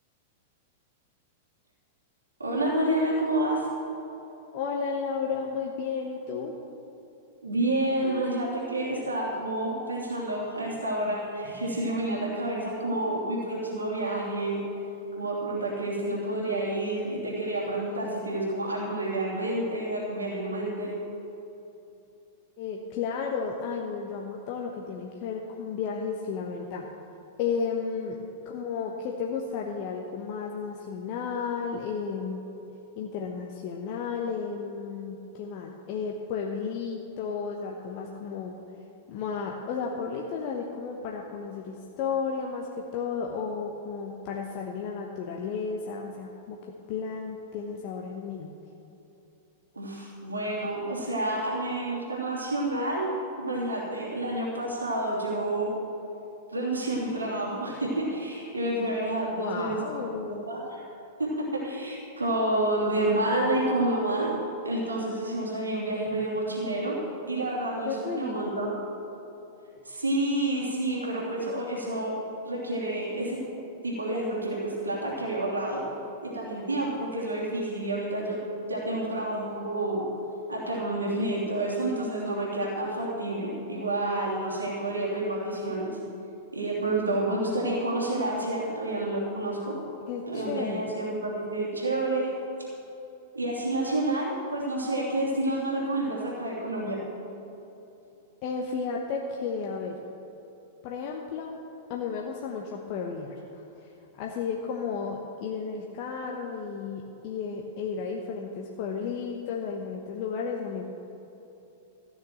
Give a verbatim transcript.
Hola Adriana, ¿cómo vas? Hola Laura, muy bien. ¿Y tú? Bien, imagínate que estaba como pensando a esta hora y se me viene a la cabeza como mi próximo viaje, como por cualquier destino podría ir y te quería preguntar si tienes como alguna idea en mente, algún viaje en mente. Eh, claro, ay no, yo amo todo lo que tiene que ver con viajes, la verdad. Em, como, ¿qué te gustaría? ¿Algo más nacional, em, internacional? Em, ¿qué más? Eh, pueblitos, algo más como, más, o sea, pueblitos así como para conocer historia más que todo, o como para estar en la naturaleza, o sea, como qué plan tienes ahora en mente. Uf, bueno, o sea, a nivel internacional, imagínate, el año pasado yo renuncié a mi trabajo y me fui a viajar por tres por Wow. Europa con mi hermana y con mi mamá. Entonces hicimos ahí un viaje medio mochilero y la verdad lo Qué disfruté un montón. rico. Sí, sí, pero pues o- eso requiere, ese tipo de viajes requiere pues plata que había ahorrado y también tiempo, porque es lo difícil y ahorita yo ya tengo un trabajo como al que aún no me fui y todo eso, entonces no me queda tan factible. Igual, no sé, podría pedir vacaciones y de pronto me gustaría conocer Asia, que todavía no lo conozco. Qué Es un viaje que chévere. me parece chévere. Y así nacional, pues no sé, ¿qué destinos me recomiendas acá de Colombia? Eh, fíjate que, a ver, por ejemplo, a mí me gusta mucho pueblear, así de como ir en el carro y, y, eh, e ir a diferentes pueblitos, a diferentes lugares. A mí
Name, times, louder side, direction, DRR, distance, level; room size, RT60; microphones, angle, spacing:
voice 1, 2.4-3.6 7.4-14.6 15.2-21.0 49.7-53.1 53.4-55.7 56.5-59.8 60.3-60.8 61.2-64.3 64.6-67.0 67.3-68.7 69.8-72.1 72.4-73.4 73.8-75.8 76.2-78.4 78.6-80.0 80.5-86.0 86.5-89.8 90.3-92.3 93.3-97.0, right 1 dB, 80° right, -4 dB, 3.0 m, -29 dB
voice 2, 4.5-6.5 22.6-26.9 27.4-28.2 28.4-32.4 33.0-38.6 39.1-46.6 46.9-48.5 59.4-60.5 67.8-68.7 90.1-90.8 98.4-100.0 100.8-101.6 101.9-103.6 104.1-110.8, left 5 dB, 45° left, 0 dB, 1.0 m, -33 dB
14.5 x 6.7 x 7.6 m, 2.9 s
figure-of-eight pair, 95°, 0 cm